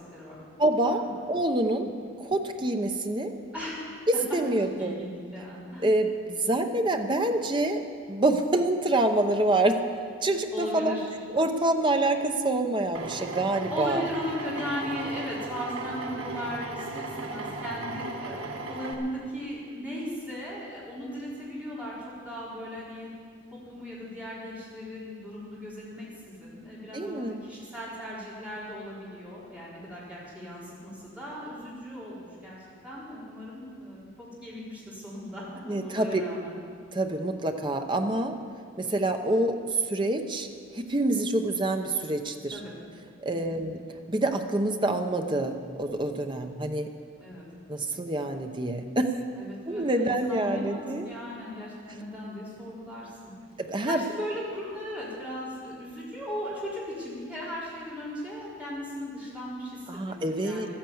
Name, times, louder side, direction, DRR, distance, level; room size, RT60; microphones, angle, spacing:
voice 1, 0.1-0.4 0.9-1.1 1.7-2.0 3.5-3.8 4.7-5.9 10.5-11.1 13.7-22.0 22.2-23.1 23.5-32.6 32.8-36.5 42.5-42.7 43.3-43.6 47.2-47.4 49.4-53.3 53.8-60.8, equal, 5° right, -8 dB, 4.2 m, -37 dB
voice 2, 0.6-1.0 1.3-1.9 2.2-3.3 4.3-5.0 5.8-7.8 8.1-9.8 10.2-11.0 11.3-14.1 26.9-27.4 35.7-36.2 36.9-38.3 38.8-39.6 39.8-40.5 40.7-42.6 43.2-43.8 44.1-46.9 47.7-49.1 49.7-51.1 53.6-54.0 59.9-60.7, right 1 dB, 20° right, 5 dB, 0.8 m, -26 dB
Drill, 12.9-18.9, right 2 dB, 85° right, 1.6 m, -36 dB
13.0 x 10.5 x 7.9 m, 2.2 s
head